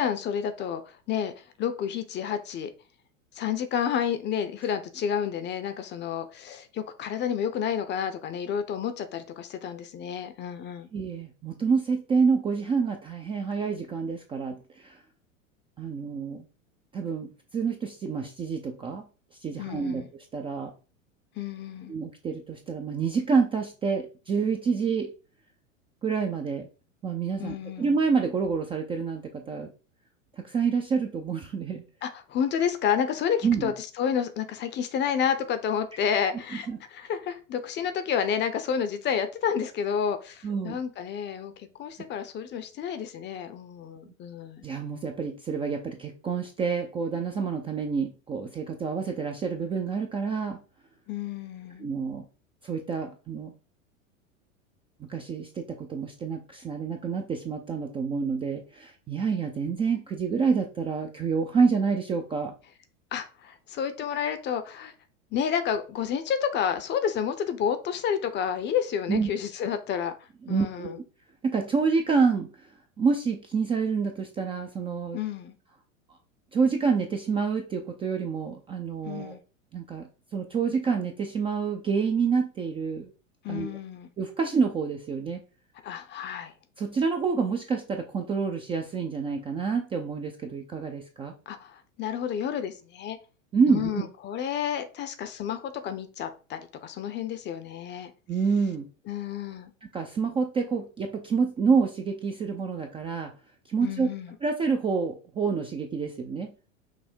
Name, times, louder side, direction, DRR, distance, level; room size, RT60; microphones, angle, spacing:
voice 1, 0.0-2.7 3.3-10.9 19.6-20.1 21.4-22.0 27.4-28.0 32.0-44.7 51.1-51.9 63.1-64.9 65.3-70.1 70.5-71.0 75.1-75.5 79.0-79.4 83.4-84.1 85.8-86.5 91.5-93.2 93.7-98.1 99.1-99.7 103.8-104.4, left 8 dB, 25° left, 9 dB, 0.6 m, -30 dB
voice 2, 10.9-15.0 15.8-16.4 16.9-19.1 19.4-20.0 20.3-20.7 21.9-25.1 26.0-26.7 27.0-29.7 30.4-31.8 33.4-33.7 36.7-36.8 40.4-40.8 44.0-44.1 44.6-50.6 51.8-52.2 52.6-53.5 55.0-62.5 69.1-69.3 70.5-70.9 71.4-75.2 76.5-79.4 79.7-80.0 80.3-83.1 83.5-83.8 84.2-85.4 86.8-91.3 93.5-94.1 98.3-98.9 99.9-103.3 103.7-104.1 104.4-106.5, right 5 dB, 15° right, 3 dB, 0.4 m, -28 dB
5.8 x 2.1 x 4.3 m, 0.34 s
hypercardioid pair, 100°, 40 cm